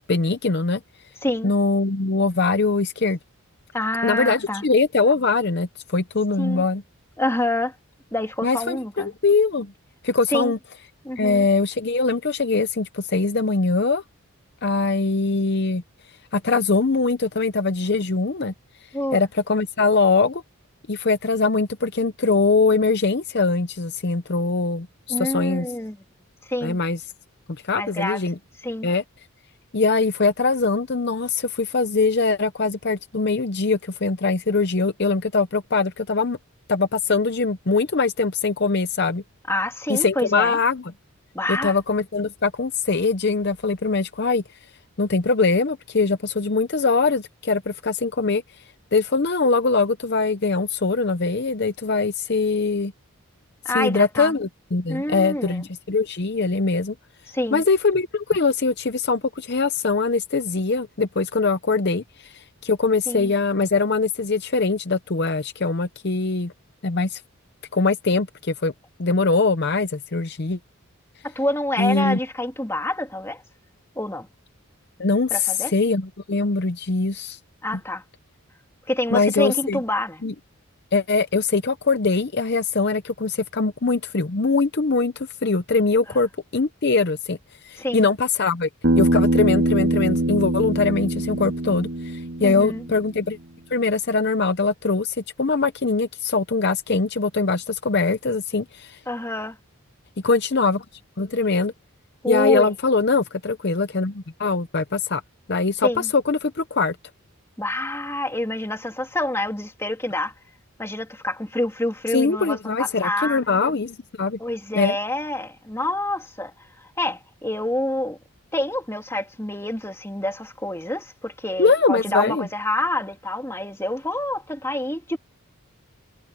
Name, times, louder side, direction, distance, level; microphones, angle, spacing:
voice 1, 0.1-0.8 1.4-3.2 4.0-6.8 8.4-9.7 10.0-10.6 11.2-14.0 14.6-15.8 16.3-18.5 19.1-20.4 20.9-25.7 26.6-27.0 27.7-28.3 28.8-29.0 29.7-36.4 36.7-39.2 39.9-40.9 41.5-44.4 45.0-48.4 48.9-52.9 53.7-56.9 57.5-66.5 66.8-67.2 67.7-68.7 69.0-70.6 71.8-72.2 75.0-77.4 79.1-79.8 80.2-80.3 80.9-87.4 87.6-88.7 89.0-93.4 93.7-99.0 100.2-100.8 101.2-101.7 102.3-105.2 105.5-107.0 112.1-114.4 114.7-115.0 121.6-122.5, left 4 dB, 50° left, 0.7 m, -22 dB
voice 2, 3.7-4.6 6.4-6.6 7.2-7.7 8.1-9.1 10.3-10.5 11.0-11.5 18.9-19.2 25.1-26.0 26.5-26.8 27.7-28.2 28.6-28.9 39.5-40.6 41.3-41.7 53.6-54.4 54.9-55.7 57.3-57.6 63.1-63.3 71.2-73.4 74.0-74.3 75.3-75.7 77.6-78.0 78.9-80.2 86.1-86.2 87.8-88.1 92.4-92.8 99.1-99.6 102.2-102.7 105.8-106.1 107.6-110.3 110.8-113.4 114.4-118.2 118.5-125.2, left 1 dB, 10° left, 2.6 m, -27 dB
Bass guitar, 88.8-93.2, right 1 dB, 55° right, 2.4 m, -22 dB
head